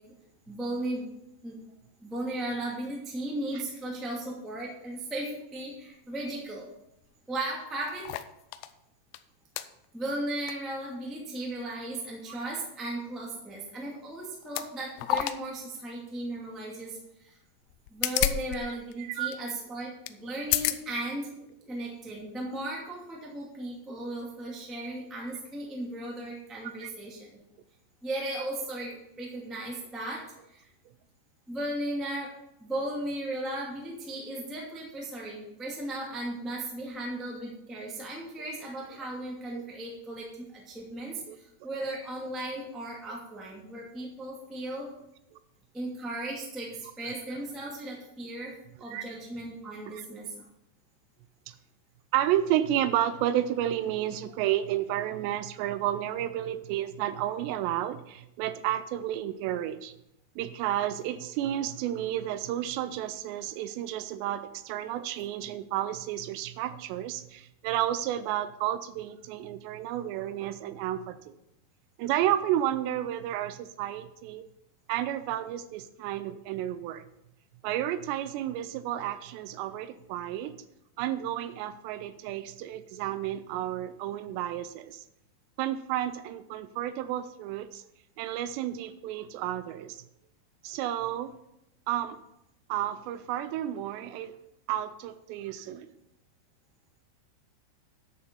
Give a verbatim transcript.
Vulner- Vulnerability needs cultural support and safety ridicule. While public vulnerability relies on trust and closeness, and I've always felt that the more society normalizes vulnerability as part of learning and connecting, the more comfortable people will feel sharing honestly in broader conversation. Yet I also re- recognize that vulner- vulnerability is deeply personal, personal and must be handled with care. So I'm curious about how we can create collective achievements, whether online or offline, where people feel encouraged to express themselves without fear of judgment and dismissal. I've been thinking about what it really means to create environments where vulnerability is not only allowed, but actively encouraged. Because it seems to me that social justice isn't just about external change in policies or structures, but also about cultivating internal awareness and empathy. And I often wonder whether our society undervalues this kind of inner work, prioritizing visible actions over the quiet, ongoing effort it takes to examine our own biases, confront uncomfortable truths, and listen deeply to others. So, um, uh, for furthermore, I, I'll talk to you soon.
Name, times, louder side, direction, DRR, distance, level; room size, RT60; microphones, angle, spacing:
voice 1, 0.5-1.1 1.4-1.6 2.0-6.7 7.3-8.1 9.9-17.3 17.9-21.3 21.7-27.4 28.0-30.6 31.5-32.3 32.6-44.9 45.7-48.5 48.8-50.4, right 1 dB, ahead, -3 dB, 0.5 m, -36 dB
sound 1, 7.0-7.1 7.4-8.7 9.1-9.2 9.6-9.7 10.3-10.6 10.9-11.0 13.7-13.9 14.4-14.7 15.0-15.4 15.8-15.9 17.7-18.6 18.9-19.0 19.3-19.4 20.1-20.2 20.5-20.8 21.5-21.6, left 13 dB, 85° left, 2.4 m, -30 dB
voice 2, 18.6-19.4 26.6-26.9 38.4-38.5 39.5-39.7 41.3-41.4 47.0-47.1 48.9-49.0 49.9-50.0 51.5-51.6 52.1-59.9 60.4-71.3 72.0-74.4 74.9-77.0 77.6-80.6 81.0-85.0 85.6-87.8 88.2-90.0 90.6-91.3 91.9-92.2 92.7-94.3 94.7-95.9, right 12 dB, 85° right, 12 dB, 2.6 m, -31 dB
10.5 x 6.8 x 5.4 m, 0.83 s
omnidirectional pair, 5.1 m